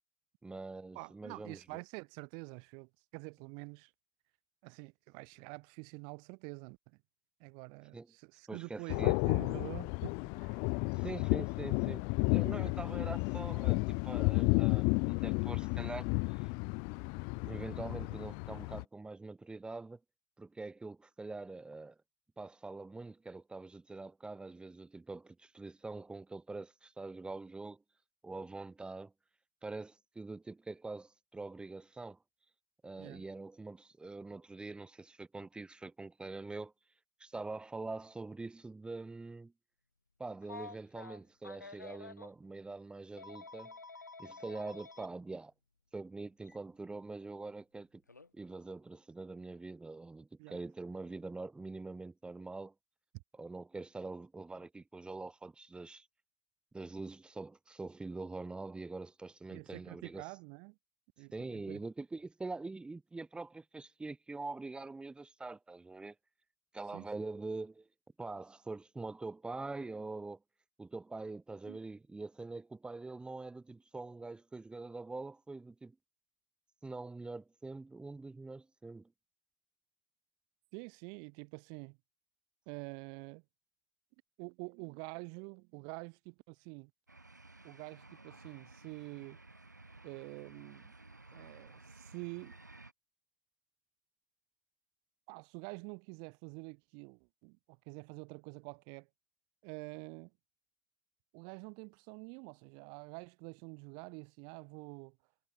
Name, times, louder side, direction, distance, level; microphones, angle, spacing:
voice 1, 0.4-1.6 7.9-8.1 8.5-9.1 10.9-12.0 12.3-16.5 17.4-20.0 20.4-22.0 22.4-27.8 28.2-29.1 29.6-32.2 32.8-36.7 37.2-39.5 40.2-43.7 44.2-45.5 45.9-48.0 48.3-52.7 53.3-56.1 56.7-60.2 61.3-66.1 66.7-67.9 68.2-70.4 70.8-76.0 76.8-79.1, right 3 dB, 10° right, 2.3 m, -44 dB
voice 2, 0.9-3.9 4.6-6.8 7.4-10.8 33.0-33.3 50.4-50.6 59.5-60.8 61.2-61.8 66.9-67.1 71.7-71.8 80.7-82.0 82.7-83.4 84.4-86.9 87.6-89.4 90.0-90.9 91.3-92.6 95.3-99.1 99.6-100.3 101.3-105.2, right 40 dB or more, 50° right, 4.5 m, -47 dB
sound 1, 8.9-18.8, left 37 dB, 50° left, 0.7 m, -32 dB
Telephone, 40.4-42.3 43.2-45.1 46.4-46.6 48.1-48.3, left 3 dB, 85° left, 4.8 m, -50 dB
sound 2, 87.1-92.9, right 2 dB, 90° right, 2.9 m, -55 dB
figure-of-eight pair, 85°, 9 cm